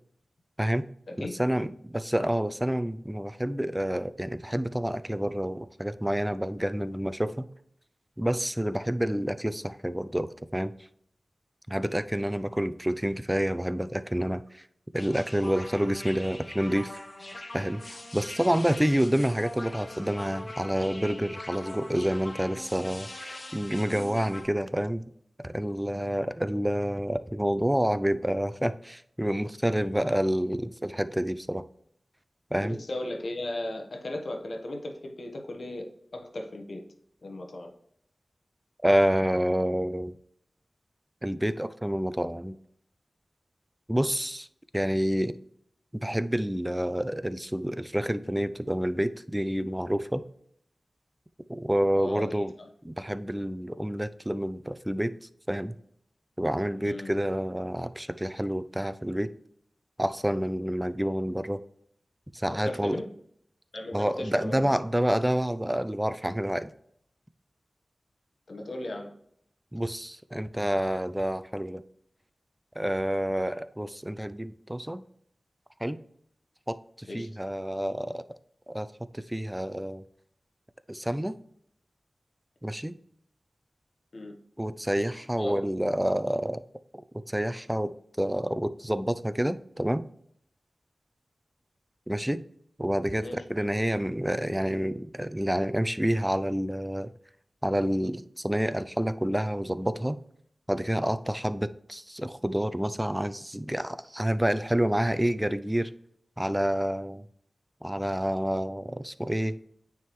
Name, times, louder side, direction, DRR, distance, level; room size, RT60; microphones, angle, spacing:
voice 1, 1.2-7.5 8.2-10.7 11.7-14.6 14.9-17.0 17.5-17.8 18.1-25.1 25.4-31.6 32.5-32.8 38.8-40.2 41.2-42.6 43.9-44.5 44.7-45.4 45.9-50.2 51.5-52.5 52.8-55.1 55.5-55.7 56.4-59.3 60.0-61.6 62.3-63.0 63.9-66.7 69.7-71.8 72.8-75.0 75.8-76.0 76.7-78.4 78.7-80.0 80.9-81.4 82.6-83.0 84.6-86.6 87.1-90.0 92.1-92.4 92.8-97.1 97.6-100.2 100.7-105.9 106.4-107.2 107.8-109.6, equal, 10° right, 13 dB, 0.4 m, -28 dB
sound 1, 15.0-24.5, left 1 dB, 45° left, 0.9 m, -42 dB
voice 2, 32.6-36.8 37.2-37.7 52.0-52.7 56.8-57.1 62.5-63.1 63.7-64.8 68.5-69.1 77.1-77.3 84.1-84.4 85.4-85.6 93.2-93.5, left 1 dB, 70° left, 3 dB, 1.1 m, -36 dB
9.3 x 3.6 x 3.1 m, 0.68 s
wide cardioid pair, 50°, 0 cm